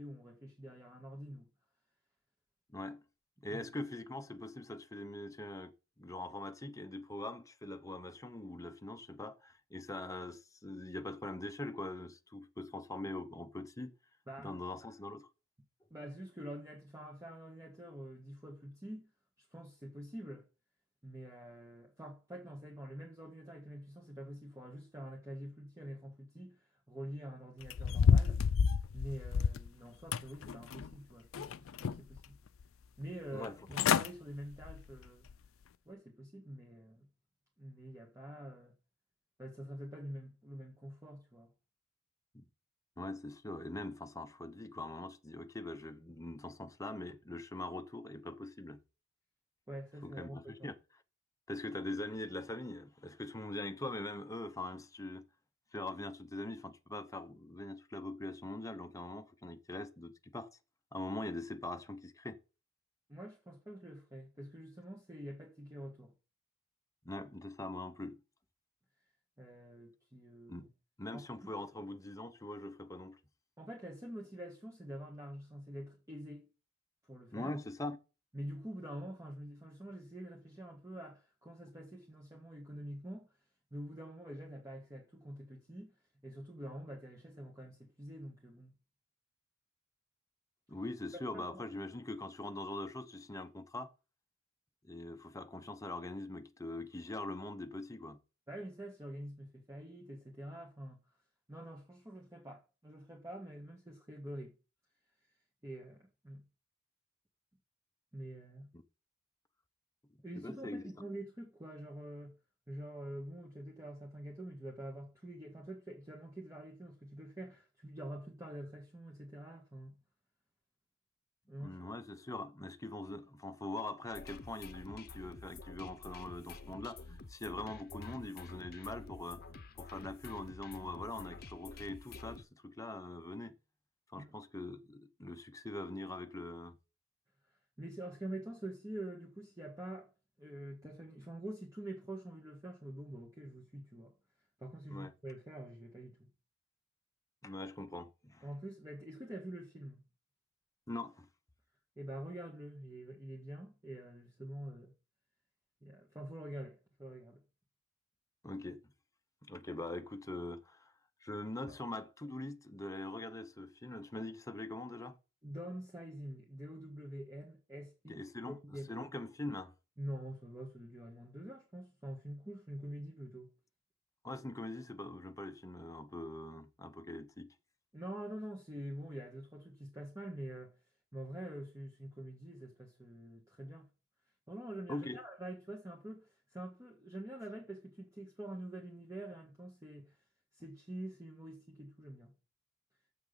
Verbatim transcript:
on réfléchit derrière un ordi, nous. Ouais. Et est-ce que physiquement c'est possible ça? Tu fais des métiers euh, genre informatique et des programmes, tu fais de la programmation ou de la finance, je sais pas, et ça, il n'y a pas de problème d'échelle, quoi. Tout peut se transformer au- en petit Bah, dans, dans un sens et dans l'autre. bah, c'est juste que l'ordinateur, enfin, faire un ordinateur euh, dix fois plus petit, je pense que c'est possible. Mais, euh, enfin, pas que non, ça dépend. Les mêmes ordinateurs avec les mêmes puissances, c'est pas possible. Il faudra juste faire un clavier plus petit, un écran plus petit, relié à un ordinateur normal. Mais, euh, mais en soi, a priori, c'est pas impossible, tu vois. Je pense que c'est possible. Mais euh, Ouais, faut- on travaille sur les mêmes tâches. euh, ouais, c'est possible, mais euh, mais il n'y a pas. euh, bah, ça serait peut-être pas du même, le même confort, tu vois. Ouais, c'est sûr. Et même, enfin, c'est un choix de vie, quoi. À un moment, tu te dis, ok, bah, je vais dans ce sens-là, mais le chemin retour est pas possible. Ouais, ça, Faut c'est quand même vraiment réfléchir. important. Parce que tu as des amis et de la famille. Est-ce que tout le monde vient avec toi, mais même eux, enfin, même si tu fais revenir tous tes amis, enfin, tu peux pas faire venir toute la population mondiale. Donc, à un moment, il faut qu'il y en ait qui restent, d'autres qui partent. À un moment, il y a des séparations qui se créent. Moi, je pense pas que je le ferais. Parce que justement, c'est il n'y a pas de ticket retour. Ouais, c'est ça, moi non plus. Euh, puis, euh, Mm. Même en si on pouvait plus, rentrer au bout de dix ans, tu vois, je le ferais pas non plus. en fait, la seule motivation, c'est d'avoir de l'argent, enfin, c'est d'être aisé pour le faire. Ouais, c'est ça. Mais du coup, au bout d'un moment, enfin, je me dis, enfin, justement, j'ai essayé de réfléchir un peu à comment ça se passait financièrement et économiquement. Mais au bout d'un moment, déjà, tu n'as pas accès à tout quand tu es petit. Et surtout, au bout d'un moment, bah, tes richesses, elles vont quand même s'épuiser. Donc, euh, bon. Oui, c'est Pas, sûr. pas Bah, après, trop. j'imagine que quand tu rentres dans ce genre de choses, tu signes un contrat et il faut faire confiance à l'organisme qui te, qui gère le monde des petits, quoi. Bah oui, ça, si l'organisme fait faillite, et cetera. Enfin, non, non, franchement, je le ferais pas. Je le ferais pas, mais même ce serait beurré. Et, euh, mm. mais, euh, Mm. Je et sais pas si surtout, ça en fait, ils existe. font des trucs, quoi. Genre, euh, genre euh, bon, tu vas peut-être avoir certains gâteaux, mais tu vas pas avoir tous les gâteaux. Enfin, toi, tu, vas- tu vas manquer de variété dans ce que tu peux faire. Tu il y aura plus de parcs d'attractions, et cetera. Enfin, non, je Mm, Ouais, c'est sûr. Est-ce qu'ils vont, se- enfin, faut voir après à quel point il y a du monde qui veut faire, qui veut rentrer dans le, dans ce monde-là. S'il y a vraiment beaucoup de monde, ils vont se donner du mal pour, euh, pour faire de la pub en disant bon bah voilà, on a recréé tout ça, tous ces trucs-là, euh, venez. Enfin, je pense que le succès va venir avec le. Mais c'est, alors, ce qui est embêtant, c'est aussi, euh, du coup, s'il n'y a pas euh, ta famille. Enfin, en gros, si tous mes proches ont envie de le faire, je me dis, bon, bah, ok, je vous suis, tu vois. Par contre, si je ne Ouais, peux le faire, je vais pas du tout. ouais, je comprends. En plus, bah, t- est-ce que tu as vu le film? Non. Eh ben, regarde-le, il est, il est bien. Et euh, justement, euh, il y a- enfin, faut le regarder. Faut le regarder. Ok. Ok, bah écoute, euh, je note sur ma to-do list d'aller regarder ce film. Tu m'as dit qu'il s'appelait comment déjà? Downsizing, D O W N S Ok, et I c'est long, Z c'est long I. comme film. Non, ça va, ça doit durer moins de deux heures, je pense. C'est un film cool, c'est une comédie plutôt. Ouais, c'est une comédie, c'est pas, j'aime pas les films euh, un peu euh, apocalyptiques. Non, non, non, c'est bon, il y a deux, trois trucs qui se passent mal, mais, euh, mais en vrai, euh, c'est c'est une comédie et ça se passe euh, très bien. Non, non, j'aime bien, Ok. j'aime bien la vibe, tu vois, c'est un peu, c'est un peu, j'aime bien la vibe parce que tu t'explores un nouvel univers et en même temps c'est, c'est chill, c'est humoristique et tout, j'aime bien.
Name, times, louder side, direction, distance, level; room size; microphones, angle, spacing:
voice 1, 0.0-1.5 3.5-3.7 14.3-14.6 15.9-19.1 19.4-20.5 21.0-28.4 28.9-32.4 33.0-35.3 35.8-37.1 37.6-38.7 39.4-41.5 49.7-50.7 63.1-66.1 69.4-70.7 71.1-71.2 71.6-71.7 73.6-76.5 77.0-77.5 78.3-83.3 83.7-85.9 86.2-88.7 91.3-91.6 98.5-101.0 101.5-104.5 105.6-106.4 108.1-108.7 110.2-112.3 112.7-119.9 121.5-121.9 134.2-134.3 137.8-140.1 140.4-144.1 144.6-146.3 148.4-150.0 152.0-154.9 155.8-157.4 161.7-161.8 165.4-169.1 170.0-173.5 177.9-180.8 181.1-183.9 184.5-190.2 190.5-192.3, right 1 dB, 15° right, 1.5 m, -46 dB
voice 2, 2.7-3.0 3.4-5.7 6.0-13.9 14.4-15.3 33.3-33.5 42.3-42.5 43.0-48.8 50.0-50.7 51.5-55.3 55.7-60.5 60.9-62.4 67.0-68.2 70.5-70.7 71.0-73.2 77.3-78.0 90.7-93.9 94.8-98.2 108.7-108.8 110.4-110.8 121.6-129.4 129.8-133.5 134.1-136.8 144.9-145.1 147.4-148.4 150.9-151.3 158.4-158.8 159.4-160.9 161.2-165.2 168.1-169.7 174.2-177.5 184.9-185.2, left 2 dB, 15° left, 0.8 m, -43 dB
sound 1, 27.7-29.7 30.1-30.9 31.3-32.2 32.6-32.7 33.4-33.5 33.7-34.1 34.5-34.8 35.3-35.4, left 6 dB, 80° left, 0.4 m, -29 dB
Club Wubs Loop, 124.1-132.4, left 4 dB, 50° left, 0.8 m, -50 dB
7.3 x 6.0 x 6.7 m
head